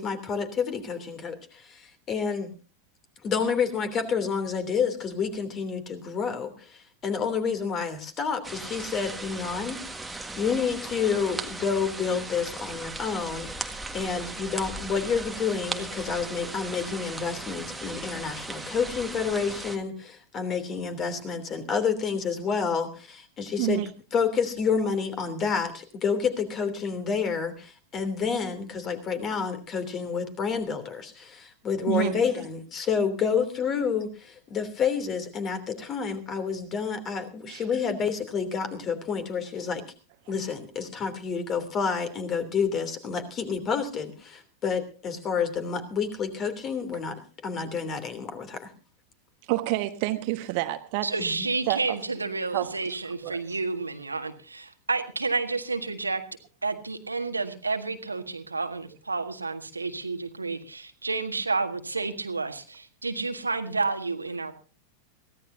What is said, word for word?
my productivity coaching coach. And the only reason why I kept her as long as I did is because we continued to grow. And the only reason why I stopped is she said, Iman, you need to go build this on your own. And you don't, what you're doing, because I was make, I'm making investments in the International Coaching Federation, I'm making investments in other things as well. And she mm-hmm. said, focus your money on that, go get the coaching there. And then, because like right now I'm coaching with brand builders, with Roy mm-hmm. Vaden. So go through the phases. And at the time I was done, I, she, we had basically gotten to a point where she was like, listen, it's time for you to go fly and go do this and let keep me posted. But as far as the mo- weekly coaching, we're not, I'm not doing that anymore with her. Okay, thank you for that. That's, so she that came to the realization for you, Mignon. I, can I just interject? At the end of every coaching call, and if Paul was on stage, he would agree, James Shaw would say to us, did you find value in our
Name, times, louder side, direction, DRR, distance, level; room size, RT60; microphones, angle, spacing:
voice 1, 0.0-2.5 3.2-23.8 24.1-39.8 40.3-47.2 47.4-48.7 51.2-51.5, left 6 dB, 30° left, 9 dB, 3.1 m, -29 dB
sound 1, 8.4-19.8, right 2 dB, 5° right, 1.7 m, -37 dB
voice 2, 23.6-23.9 31.9-32.2 37.5-37.6 49.5-51.1 51.7-52.0 52.5-52.7 53.2-53.5, right 17 dB, 45° right, 9 dB, 1.2 m, -28 dB
voice 3, 51.0-56.2 56.6-64.5, right 3 dB, 80° right, 6 dB, 1.7 m, -30 dB
23.0 x 16.5 x 2.8 m, 0.36 s
figure-of-eight pair, 90°, 0 cm